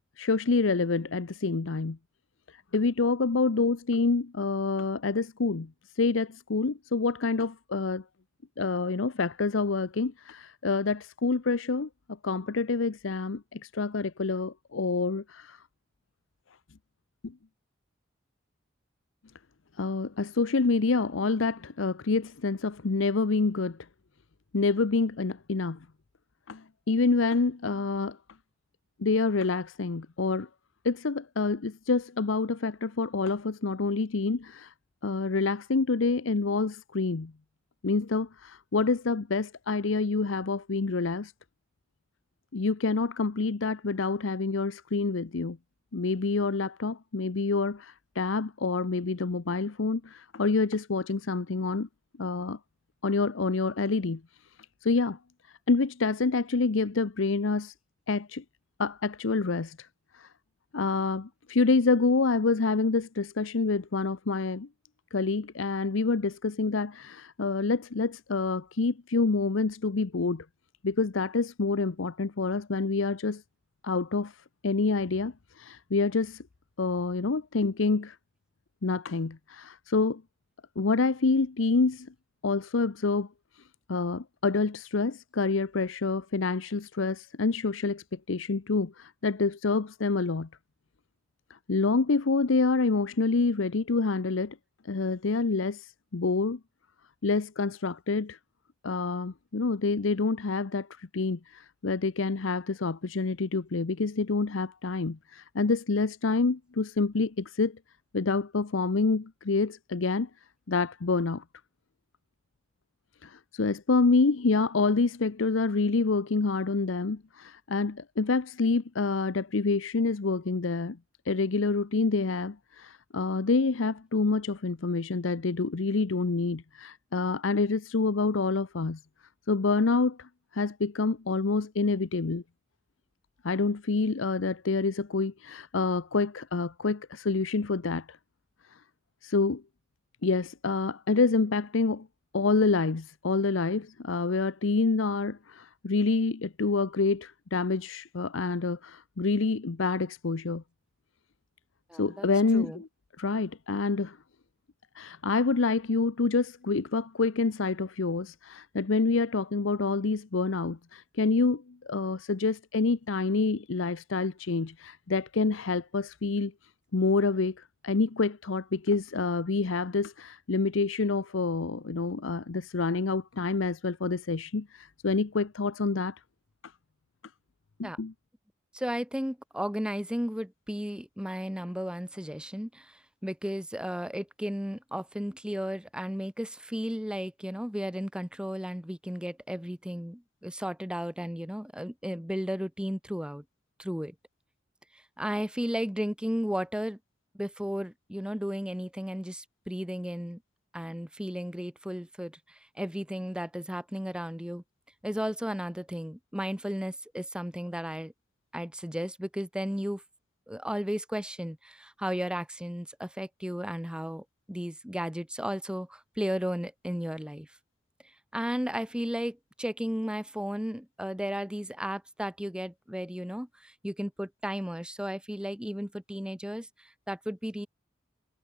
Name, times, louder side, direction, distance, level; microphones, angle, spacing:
voice 1, 0.2-2.0 2.5-8.0 8.6-15.6 17.2-17.4 19.8-23.8 24.5-25.8 26.5-28.2 29.0-30.5 30.8-34.7 35.0-37.3 37.8-41.3 42.5-45.6 45.9-51.9 52.2-52.6 53.0-54.2 54.8-55.2 55.5-57.7 58.1-58.4 58.8-59.9 60.1-60.3 60.7-64.7 65.1-70.4 70.8-73.4 73.8-76.4 76.8-78.2 78.8-80.2 80.8-82.1 82.4-83.3 83.9-90.5 91.5-94.6 94.9-96.6 97.2-98.4 98.8-107.8 108.1-110.3 110.7-111.4 113.2-121.0 121.3-129.0 129.5-132.4 133.4-138.2 138.7-138.8 139.2-139.6 140.2-142.1 142.3-150.6 152.0-152.9 153.2-154.2 154.9-166.5 166.9-176.2 177.8-178.1, left 4 dB, 90° left, 0.7 m, -27 dB
voice 2, 151.9-152.3 152.5-152.8 177.8-178.0 178.7-193.4 193.8-194.1 195.2-197.0 197.3-200.4 200.7-204.6 205.0-208.1 208.5-210.0 210.5-217.5 218.3-227.7, equal, 5° right, 2.8 m, -34 dB
head